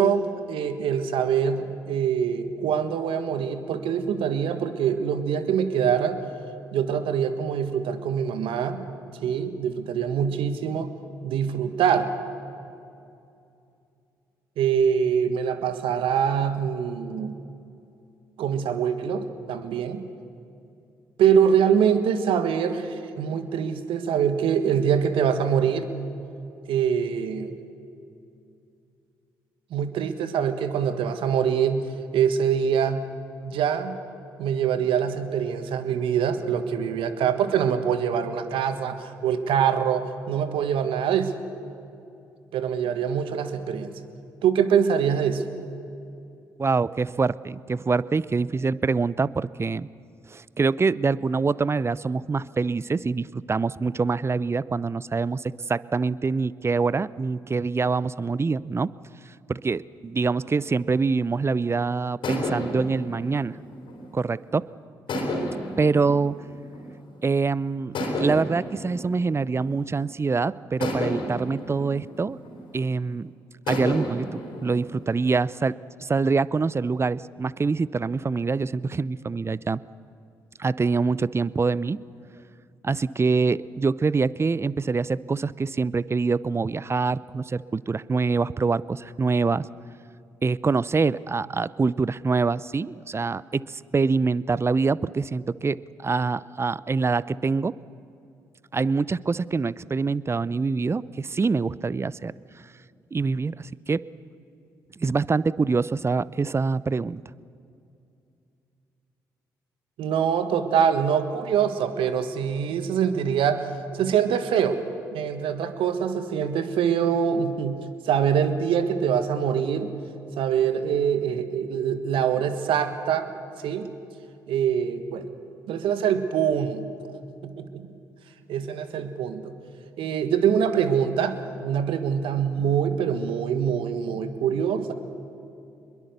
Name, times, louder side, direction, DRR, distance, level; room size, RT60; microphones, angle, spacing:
voice 1, 0.0-6.2 6.7-8.8 9.2-10.9 11.2-12.1 14.6-17.4 18.4-20.0 21.2-25.9 26.7-27.5 29.7-31.8 32.1-33.0 33.4-33.9 34.4-41.3 42.5-43.9 44.4-45.4 110.0-113.7 113.9-114.8 115.1-117.8 118.0-119.9 120.4-123.3 123.6-123.9 124.5-125.3 125.7-126.8 127.4-127.9 128.5-129.5 130.0-131.4 131.6-134.9, right 8 dB, 65° right, 9 dB, 1.6 m, -24 dB
voice 2, 46.6-49.9 50.3-58.9 59.5-63.5 64.1-64.6 65.8-66.4 67.2-72.4 72.7-73.3 73.7-75.7 76.0-79.8 80.6-82.0 82.8-89.7 90.4-97.7 98.7-102.3 103.1-104.0 105.0-107.2, right 4 dB, 25° right, 19 dB, 0.6 m, -25 dB
sound 1, 61.3-61.6 62.2-64.5 65.1-67.3 67.9-70.1 70.8-73.1 73.7-75.2, left 1 dB, 60° left, 4.0 m, -32 dB
25.0 x 22.0 x 6.8 m, 2.6 s
hypercardioid pair, 45°, 10 cm